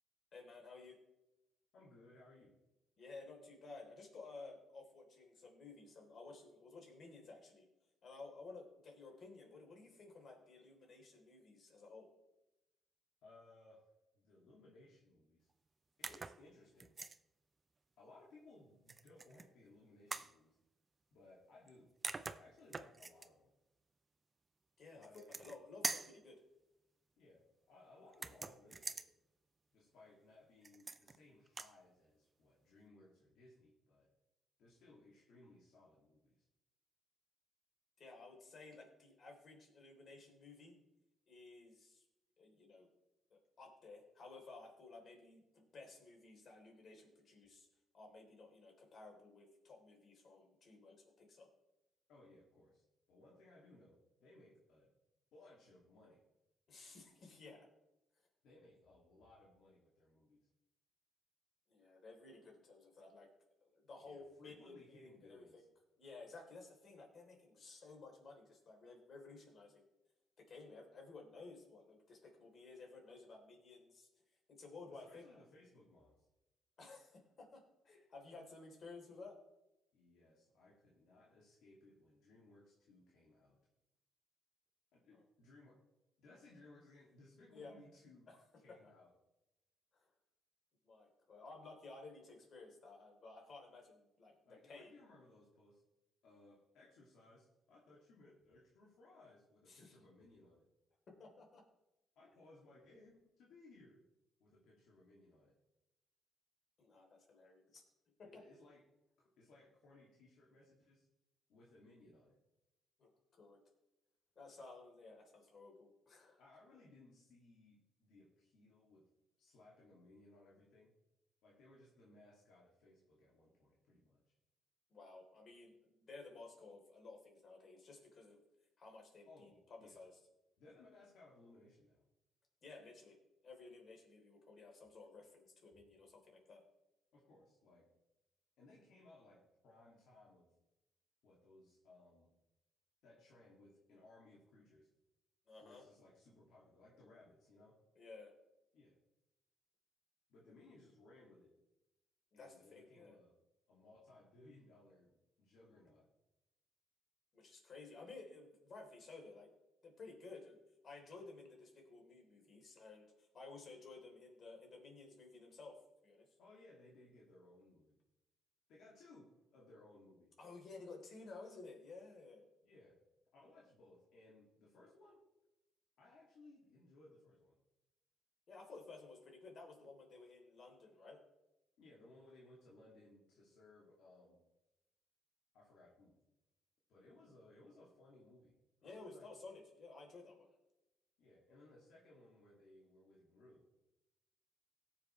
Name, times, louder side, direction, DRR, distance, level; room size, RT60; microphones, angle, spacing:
voice 1, 0.3-1.0 3.0-7.7 8.0-12.1 24.8-25.1 25.4-26.4 38.0-40.8 41.3-42.0 42.4-42.9 43.3-47.7 47.9-51.5 56.7-57.7 61.7-63.3 63.6-65.7 66.0-69.8 70.4-74.1 74.5-75.4 76.8-79.4 85.1-85.2 87.5-87.8 88.3-88.4 88.7-88.8 89.9-90.1 90.8-94.9 99.7-100.0 101.1-101.6 106.8-107.8 108.2-108.4 113.0-113.6 114.4-116.4 124.9-128.4 128.8-130.2 132.6-133.2 133.4-136.6 145.5-145.9 148.0-148.3 152.3-153.2 157.3-159.5 159.8-160.6 160.8-166.2 170.4-172.5 178.5-181.2 188.8-190.5, left 3 dB, 55° left, 1 dB, 3.5 m, -55 dB
voice 2, 1.7-2.5 13.2-13.9 14.1-15.5 16.0-17.0 18.0-20.6 21.1-21.9 22.4-23.5 24.9-25.4 27.2-29.1 29.7-34.1 34.6-36.4 52.1-54.9 55.3-56.2 58.4-60.5 64.0-65.7 74.9-76.3 79.9-83.6 84.9-85.8 86.2-88.3 88.6-89.1 94.5-95.8 96.2-100.7 102.2-104.0 104.4-105.5 108.2-108.8 109.2-111.1 111.5-112.4 116.4-119.1 119.4-120.9 121.4-124.3 129.3-130.0 130.6-132.0 137.1-137.9 138.6-140.5 141.2-142.3 143.0-144.9 145.6-147.8 148.7-149.0 150.3-151.5 152.3-153.4 153.7-156.1 166.4-168.0 168.7-170.3 172.6-173.0 173.3-175.3 176.0-177.6 181.8-184.4 185.5-186.2 186.9-189.3 191.2-193.7, left 2 dB, 80° left, -4 dB, 2.4 m, -63 dB
sound 1, 16.0-16.4 16.8-17.2 18.9-19.5 20.1-20.3 21.7-21.8 22.0-23.3 25.0-25.6 25.8-26.2 28.1-29.1 30.6-31.2 31.5-31.7, right 4 dB, 30° right, 0.6 m, -44 dB
17.5 x 7.3 x 3.3 m, 0.92 s
cardioid pair, 90°, 0 cm